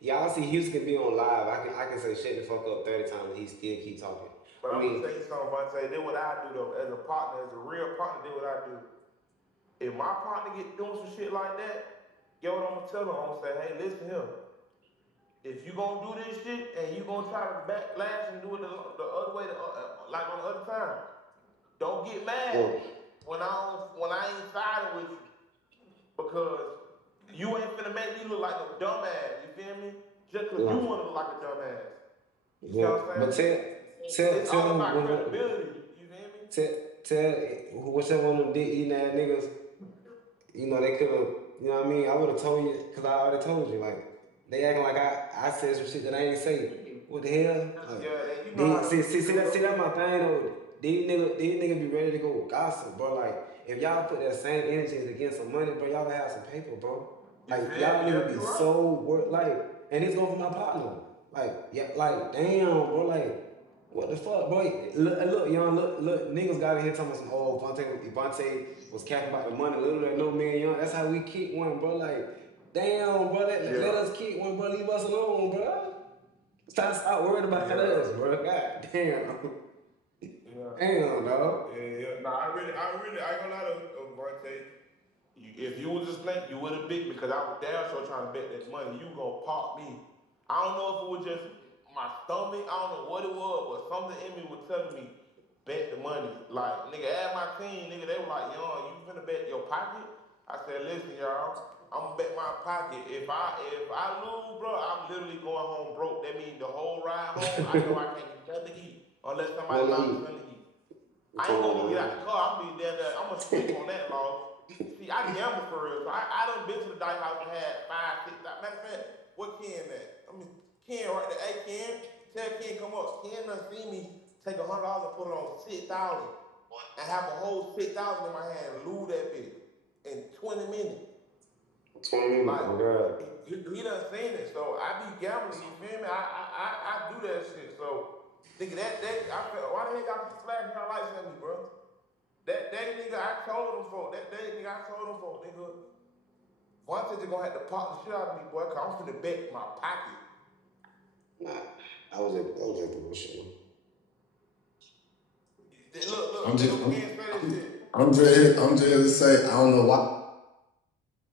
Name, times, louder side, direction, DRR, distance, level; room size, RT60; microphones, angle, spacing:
voice 1, 0.0-4.3 4.7-5.0 22.5-22.7 30.6-30.8 32.6-33.6 34.1-35.4 36.5-36.7 37.0-39.5 40.5-41.3 41.6-44.0 44.5-46.7 47.1-48.0 48.5-50.5 50.8-53.3 53.6-57.0 57.5-59.6 59.9-61.0 61.3-63.3 63.9-68.6 68.9-72.2 72.7-75.9 76.7-79.3 80.8-81.6 107.4-107.8 109.7-110.1 111.5-112.0 113.5-113.8 115.2-115.3 126.7-126.9 132.0-133.1 151.4-153.5, right 4 dB, 65° right, 5 dB, 0.5 m, -28 dB
voice 2, 4.6-8.8 9.8-11.8 12.4-14.3 15.4-20.9 21.8-22.7 23.2-25.0 26.3-26.7 27.3-29.9 30.3-31.9 32.7-33.3 34.0-36.4 39.8-40.2 46.7-47.0 47.8-49.9 57.5-58.7 70.7-71.0 73.6-74.0 77.5-78.1 80.5-80.8 81.7-84.6 85.4-90.0 90.5-91.4 91.9-95.1 95.7-100.0 100.5-101.5 101.9-108.9 109.2-110.6 111.4-114.4 115.0-119.1 119.4-120.5 120.9-121.9 122.3-124.1 124.5-126.3 127.0-129.5 130.0-131.0 132.4-132.7 133.2-138.0 138.6-140.2 140.4-141.6 142.5-145.7 146.9-150.1 155.9-157.7, equal, ahead, -1 dB, 0.6 m, -35 dB
voice 3, 156.5-156.9 157.4-157.5 157.9-160.0, left 5 dB, 65° left, 3 dB, 0.5 m, -20 dB
3.3 x 3.1 x 2.9 m, 0.97 s
cardioid pair, 110°, 17 cm